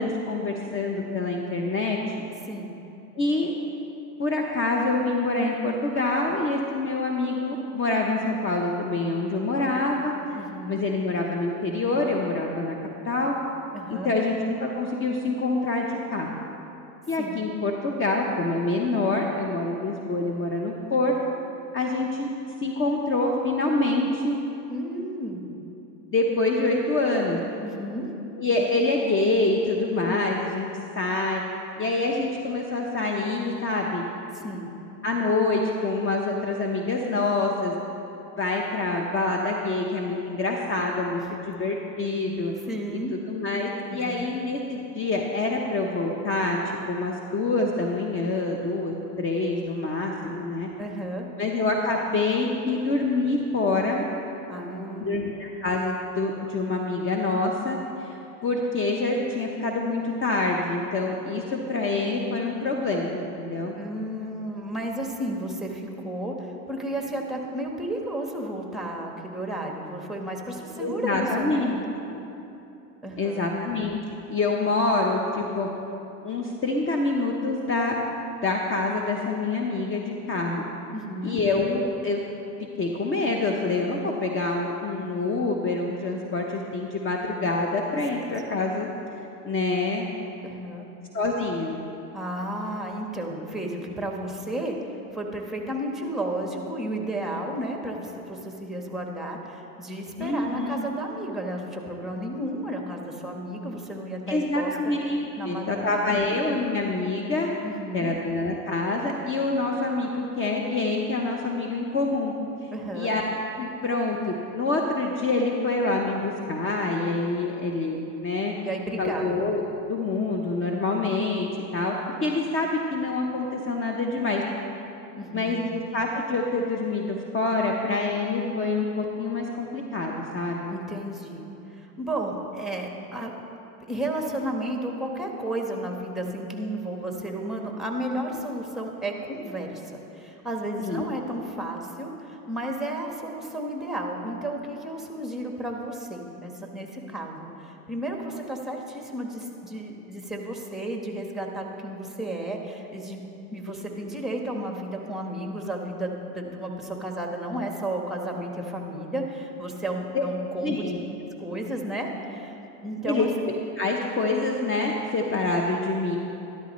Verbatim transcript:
conversando pela internet e, por acaso, eu vim morar em Portugal e esse meu amigo morava em São Paulo também, onde eu morava, mas ele morava no interior, eu morava na capital, então Aham. a gente nunca conseguiu se encontrar de fato. E aqui Sim. em Portugal, como é menor, eu moro em Lisboa, ele mora no Porto, a gente se encontrou finalmente depois de oito anos. E é ele é gay e tudo mais, a gente sai, e aí a gente começou a sair, sabe, Sim. à noite com umas outras amigas nossas, vai pra balada gay, que é muito engraçado, muito divertido e Sim. tudo mais. E aí, nesse dia, era pra eu voltar, tipo, umas duas da manhã, duas, três no máximo, né, Aham. mas eu acabei que dormi fora, Ah. dormi na casa do de uma amiga nossa, porque já tinha ficado muito tarde, então isso pra ele foi um problema, entendeu. Hum, mas assim, você ficou porque ia ser até meio perigoso voltar aquele horário, foi mais por sua segurança, né. Exatamente. Aham. Exatamente. E eu moro, tipo, uns trinta minutos da da casa dessa minha amiga de carro. E Uhum. eu eu fiquei com medo, eu falei: "Eu não vou pegar um um Uber, um transporte, assim, de madrugada pra ir pra casa, né, Aham. sozinha". Ah, então, veja que pra você foi perfeitamente lógico e o ideal, né, pra você você se resguardar, de esperar na Uhum. casa da amiga. Aliás, não tinha problema nenhum, era a casa da sua amiga, você não ia estar exposta na Exatamente. Só estava madrugada. eu, a minha amiga, que era a Uhum. dona da casa, e o nosso amigo que é gay, que é nosso amigo em comum. E Aham. aí, pronto, no outro dia ele foi lá me buscar e aí ele, né, E aí falou brigaram. oi pra todo mundo normalmente e tal, porque ele sabe que não aconteceu nada demais. Mas Uhum. o fato de eu ter dormido fora, pra ele foi um pouquinho mais complicado, sabe. Entendi. Bom, eh, a relacionamento ou qualquer coisa na vida, assim, que envolva ser humano, a melhor solução é conversa. Às vezes não Sim. é tão fácil, mas é a solução ideal. Então o que que eu sugiro pra você nessa nesse caso? Primeiro que você tá certíssima de s de de ser você, de resgatar quem você é, de e você tem direito a uma vida com amigos, a vida da de uma pessoa casada não é só o casamento e a família, você é um é um combo de Sim. muitas coisas, né. E Então assim respeitar as coisas, né, separado de mim.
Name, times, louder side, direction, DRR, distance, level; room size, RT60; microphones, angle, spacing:
voice 1, 0.0-2.0 3.2-3.5 4.2-10.1 10.7-12.7 13.1-13.4 13.9-16.3 17.1-21.2 21.7-22.3 22.6-24.4 26.1-27.4 28.4-30.7 31.0-31.4 31.8-34.0 35.0-37.7 38.4-42.5 42.9-50.7 51.4-54.0 55.0-63.7 70.8-71.7 72.1-72.2 73.2-74.0 74.3-75.7 76.2-78.1 78.4-80.6 81.2-82.2 82.8-88.9 89.4-90.1 91.1-91.8 100.2-100.8 104.3-107.5 107.9-112.3 112.6-113.2 113.6-118.5 119.0-119.6 119.9-122.0 122.2-124.4 125.3-130.7 140.8-141.1 160.1-160.2 160.6-161.0 163.0-166.2, left 3 dB, 25° left, 1 dB, 0.9 m, -26 dB
voice 2, 10.3-10.8 13.7-14.1 17.2-17.4 24.7-25.5 27.6-28.1 34.3-34.7 41.2-41.3 42.7-43.1 43.9-44.1 50.8-51.3 54.5-55.2 63.8-71.7 73.0-73.5 80.9-81.4 90.4-90.9 92.1-94.8 95.1-104.7 105.4-106.3 107.6-108.1 112.7-113.1 118.6-119.4 125.2-125.6 130.7-131.4 131.7-133.3 133.9-153.2 153.5-160.9 161.4-162.6 162.8-163.3, right 1 dB, ahead, 1 dB, 1.5 m, -33 dB
13.0 x 12.0 x 3.2 m, 2.9 s
hypercardioid pair, 90°, 48 cm